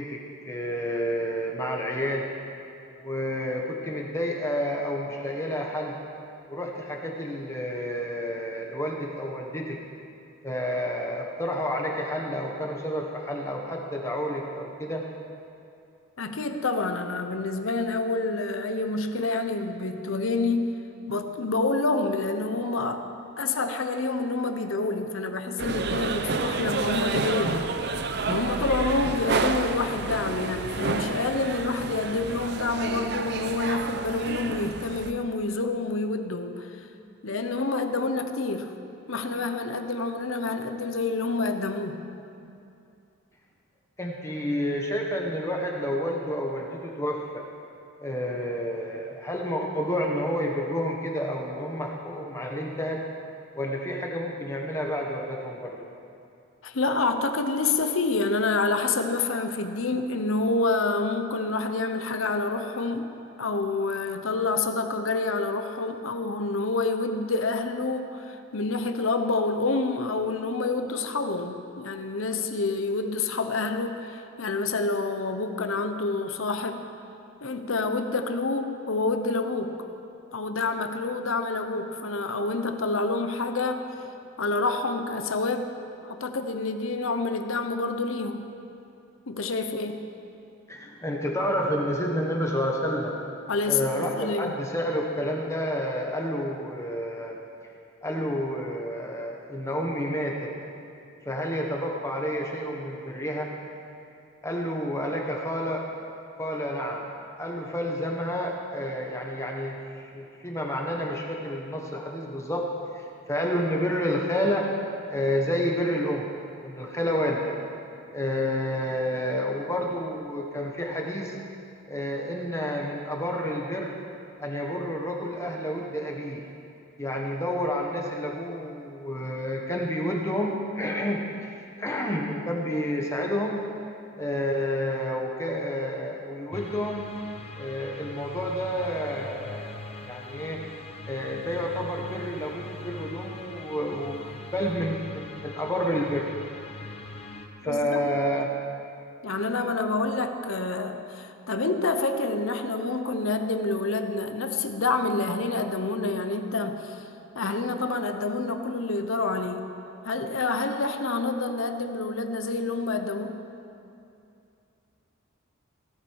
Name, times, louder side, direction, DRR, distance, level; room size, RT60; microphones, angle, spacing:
voice 1, 0.0-2.3 2.9-6.0 6.5-9.8 10.4-15.0 44.0-47.4 48.0-53.0 53.5-55.9 90.7-93.2 93.6-97.4 98.0-100.5 101.2-103.5 104.4-105.8 106.4-107.1 107.4-112.7 112.9-114.7 115.1-116.3 116.6-117.6 118.1-121.3 121.9-123.9 124.4-126.4 127.0-133.6 134.2-137.0 137.5-139.7 140.0-140.6 141.1-146.3 147.6-148.5, equal, 15° left, 0 dB, 1.3 m, -30 dB
voice 2, 16.2-20.7 21.1-23.0 23.4-27.7 28.3-36.8 37.2-38.7 39.1-42.0 56.6-63.1 63.4-76.9 77.4-79.8 80.3-83.8 84.4-85.7 86.0-88.4 89.3-90.1 93.5-94.5 147.6-148.1 149.2-157.0 157.3-159.7 160.0-163.4, left 3 dB, 75° left, 7 dB, 0.9 m, -28 dB
sound 1, 25.6-35.1, right 4 dB, 55° right, 0.7 m, -30 dB
sound 2, 136.5-147.5, left 2 dB, 30° left, 1.0 m, -41 dB
17.0 x 12.5 x 4.8 m, 2.6 s
head